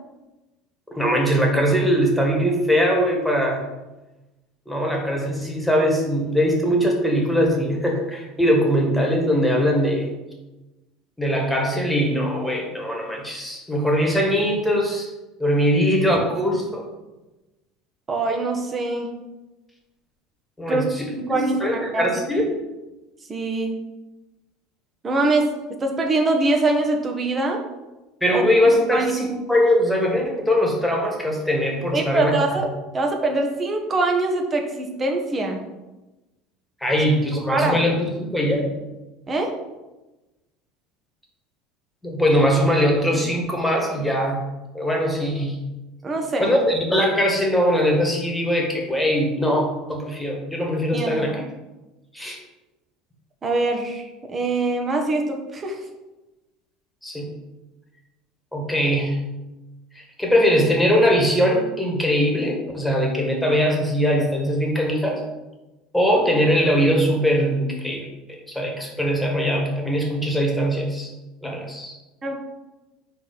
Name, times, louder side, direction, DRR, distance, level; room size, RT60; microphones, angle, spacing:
voice 1, 0.9-3.6 4.7-10.1 11.2-15.1 15.4-16.9 20.6-22.4 28.2-32.6 36.8-38.7 42.0-44.4 44.7-45.6 46.4-51.4 52.1-52.4 57.0-57.3 58.5-59.2 59.9-65.2 65.9-71.1 71.4-72.0, equal, 5° left, 0 dB, 1.8 m, -21 dB
voice 2, 18.1-19.1 20.7-20.8 21.1-22.1 23.3-23.8 25.0-25.5 25.8-27.6 28.3-28.4 28.9-29.1 31.9-32.7 32.9-35.6 37.1-37.2 37.5-37.8 39.3-39.6 46.0-46.5 50.9-51.4 53.4-55.8 72.2-72.4, right 2 dB, 30° right, 3 dB, 1.2 m, -23 dB
4.4 x 4.3 x 5.5 m, 1.1 s
figure-of-eight pair, 70°, 0 cm